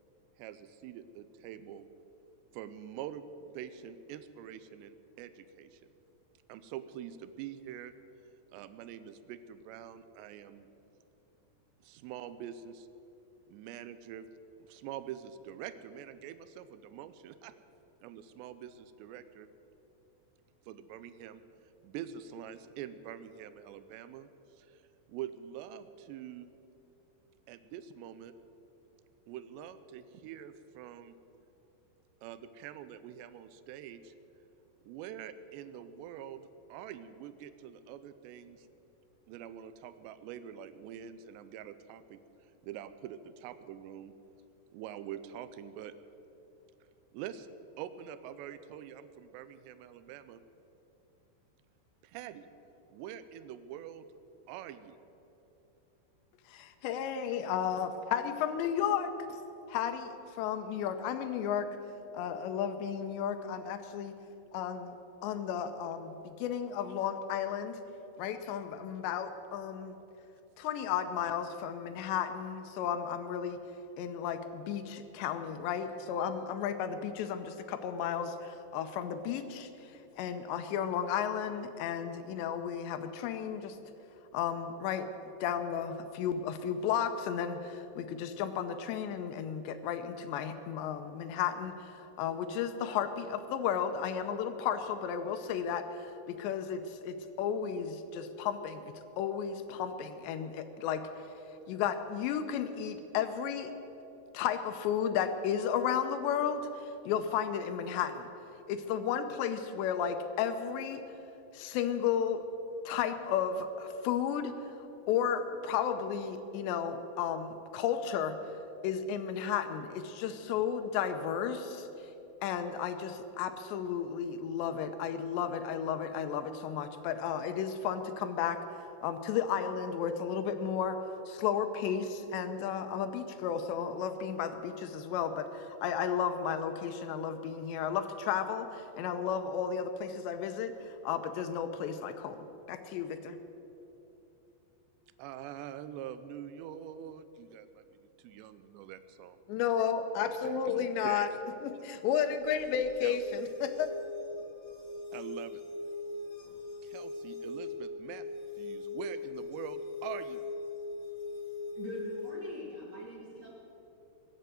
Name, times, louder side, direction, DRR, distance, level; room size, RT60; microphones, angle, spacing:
voice 1, 0.4-1.9 2.5-5.8 6.5-7.9 8.5-10.7 11.8-12.9 13.5-14.3 14.6-17.5 18.0-19.5 20.6-21.4 21.8-24.3 24.6-24.8 25.1-26.5 27.5-28.3 29.3-31.2 32.2-34.1 34.9-38.7 39.3-44.1 44.7-45.9 47.1-47.5 47.8-50.4 52.0-52.5 52.9-54.1 54.5-55.0 145.2-149.4 150.2-151.4 153.0-153.2 155.1-155.6 156.8-158.3 158.6-160.4, right 10 dB, 85° right, 12 dB, 2.4 m, -45 dB
voice 2, 56.5-59.4 59.7-61.7 62.1-64.1 64.5-64.9 65.2-67.8 68.2-70.0 70.6-73.6 74.0-83.8 84.3-85.1 85.4-98.9 99.2-101.0 101.7-103.7 104.3-108.3 108.7-111.0 111.5-112.4 112.9-114.6 115.1-118.4 118.8-121.9 122.4-128.6 129.0-131.0 131.3-143.4 149.5-151.3 151.6-153.9, left 8 dB, 80° left, 9 dB, 2.6 m, -33 dB
sound 1, 152.4-162.4, left 3 dB, 60° left, 1.8 m, -40 dB
voice 3, 161.8-163.5, right 1 dB, 65° right, -2 dB, 1.6 m, -43 dB
23.0 x 7.8 x 7.7 m, 3.0 s
omnidirectional pair, 5.7 m